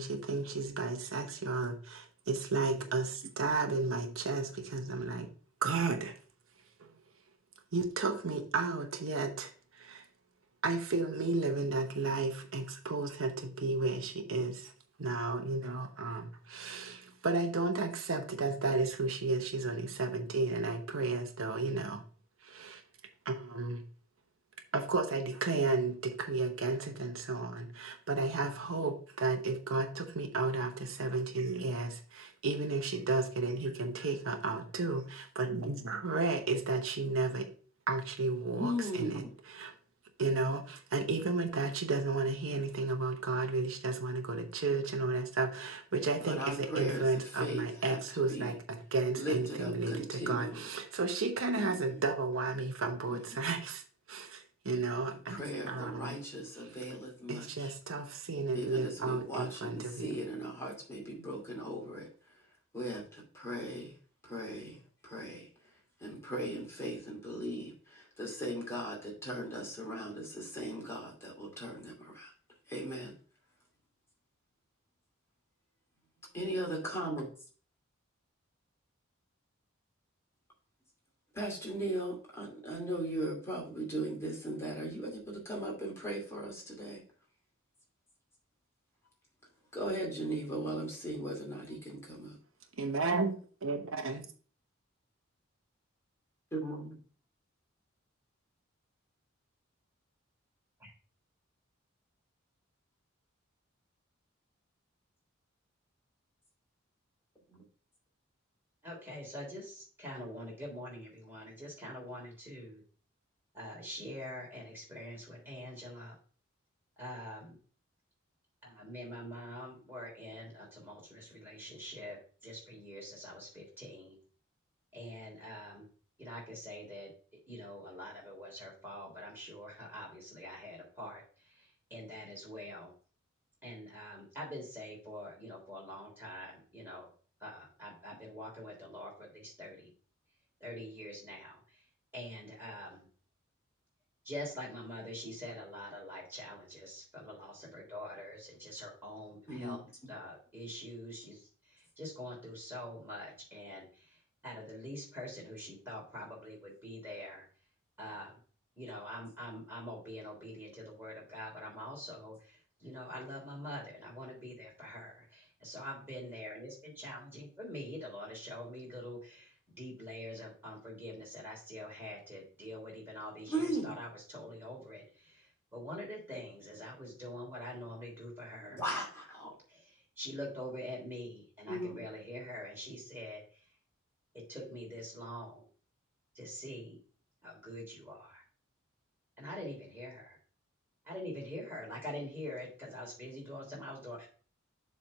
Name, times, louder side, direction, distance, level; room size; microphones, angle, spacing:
voice 1, 0.0-5.3 5.6-6.1 6.8-6.9 7.7-10.1 10.6-14.7 15.0-22.0 22.4-22.8 23.2-23.8 24.7-37.5 37.9-39.7 40.2-53.8 54.1-55.4 55.7-56.2 57.3-60.1 92.8-94.3, right 3 dB, 85° right, 0.9 m, -33 dB
voice 2, 38.5-39.3 46.2-48.0 48.3-48.5 49.2-50.7 51.5-52.0 53.1-53.5 55.1-57.7 58.5-62.1 62.7-63.9 64.2-65.5 66.0-72.3 72.7-73.1 76.3-77.3 81.3-87.0 89.7-92.4 96.5-97.0 107.5-107.6 149.5-149.8 173.5-173.9 178.7-179.6 181.7-182.0, right 1 dB, 15° left, 2.5 m, -38 dB
voice 3, 108.8-112.8 113.5-116.2 117.0-117.6 118.6-124.2 124.9-125.9 126.2-132.9 133.6-137.1 137.4-139.9 140.6-141.8 142.1-143.1 144.2-149.8 150.1-157.5 158.0-158.4 158.8-178.8 179.7-183.7 184.3-185.7 186.3-187.0 187.4-188.4 189.4-190.4 191.0-194.3, equal, 10° right, 3.4 m, -45 dB
7.2 x 3.4 x 6.3 m
head